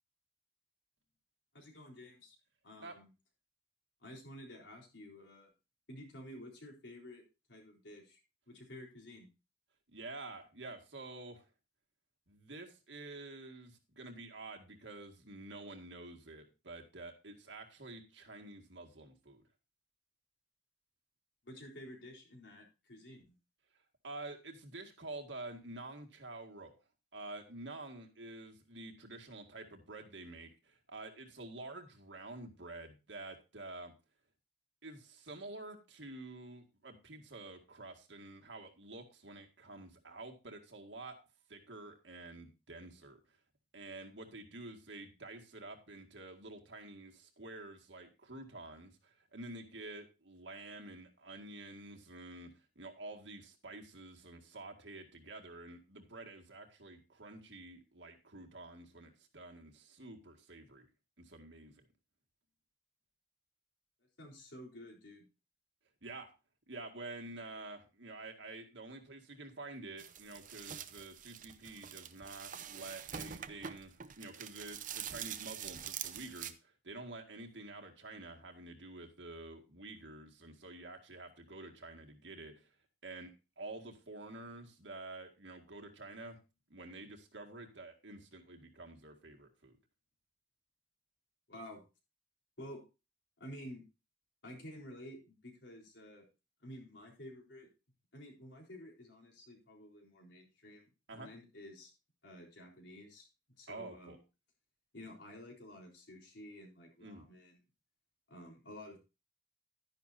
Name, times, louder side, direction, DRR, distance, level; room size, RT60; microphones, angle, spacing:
voice 1, 1.5-2.4 2.6-3.1 4.0-5.5 5.9-7.2 7.5-8.2 8.5-9.3 21.4-23.3 64.2-65.2 91.5-91.8 92.6-92.8 93.4-93.8 94.4-96.3 96.6-97.7 98.1-101.9 102.2-103.3 103.6-104.2 104.9-107.6 108.3-109.0, left 1 dB, 70° left, -1 dB, 4.1 m, -51 dB
voice 2, 9.9-11.5 12.3-19.4 24.0-26.7 27.1-33.9 34.8-41.2 41.5-43.4 43.7-60.9 61.2-61.9 66.0-66.3 66.7-82.8 83.0-86.4 86.7-89.8 101.1-101.3 103.7-104.2 107.0-107.3, right 2 dB, 75° right, 4 dB, 2.0 m, -49 dB
sound 1, 70.0-76.5, right 9 dB, 45° right, 0.7 m, -45 dB
11.5 x 10.5 x 2.7 m, 0.29 s
head